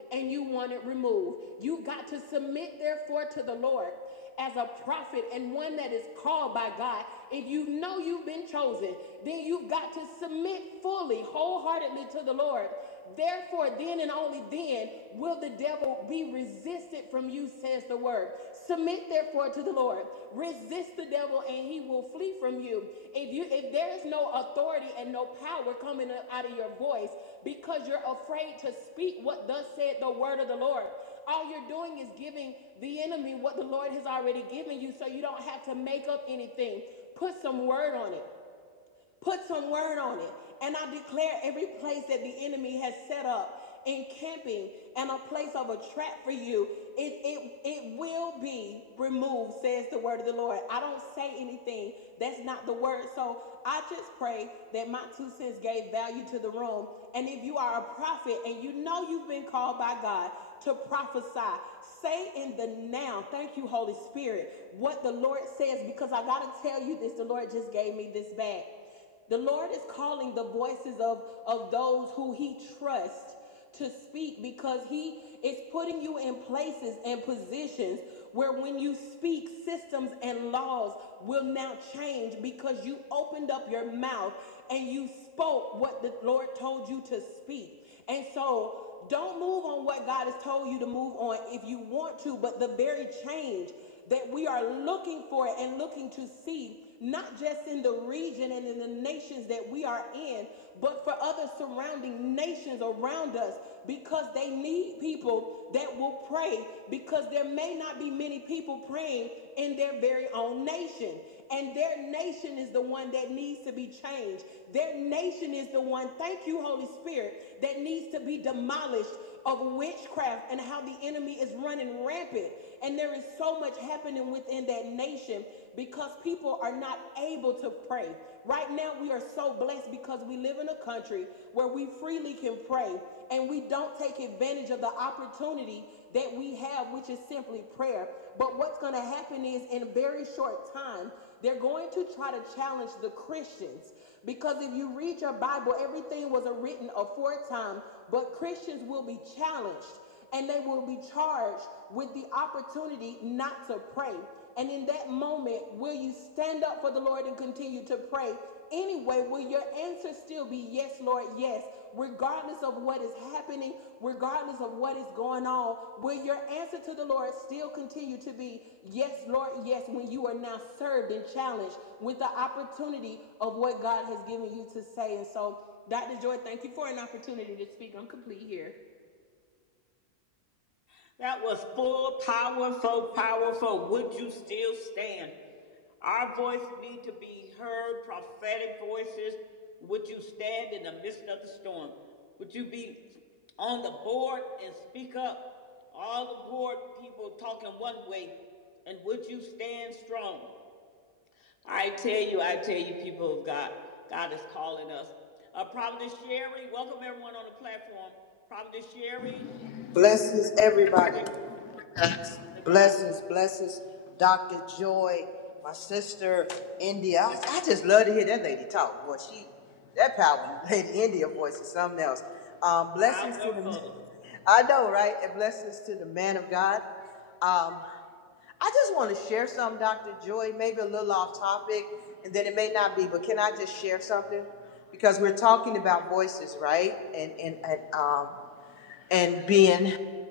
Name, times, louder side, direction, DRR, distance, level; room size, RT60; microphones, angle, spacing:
voice 1, 0.1-36.8 37.2-38.3 39.2-60.3 60.6-69.0 69.3-73.2 73.5-88.7 89.0-96.8 97.0-128.2 128.4-133.0 133.3-135.8 136.1-141.1 141.4-154.3 154.6-158.4 158.7-161.6 161.9-175.6 175.9-178.7, left 6 dB, 65° left, 9 dB, 0.6 m, -33 dB
voice 2, 180.9-185.3 186.0-189.4 189.8-191.9 192.4-192.9 193.6-195.4 195.9-198.3 198.9-200.5 201.6-203.7 204.1-205.1 205.5-208.1 208.5-209.5 210.8-211.1 212.6-212.9 223.1-224.0, left 5 dB, 45° left, 9 dB, 0.9 m, -34 dB
voice 3, 209.2-213.8 214.2-215.2 215.6-219.4 220.0-222.2 222.6-223.8 224.3-226.8 227.4-228.0 228.6-231.9 232.2-234.4 235.0-238.3 239.1-240.0, left 9 dB, 85° left, 13 dB, 1.2 m, -26 dB
27.0 x 10.5 x 4.4 m, 2.2 s
omnidirectional pair, 1.6 m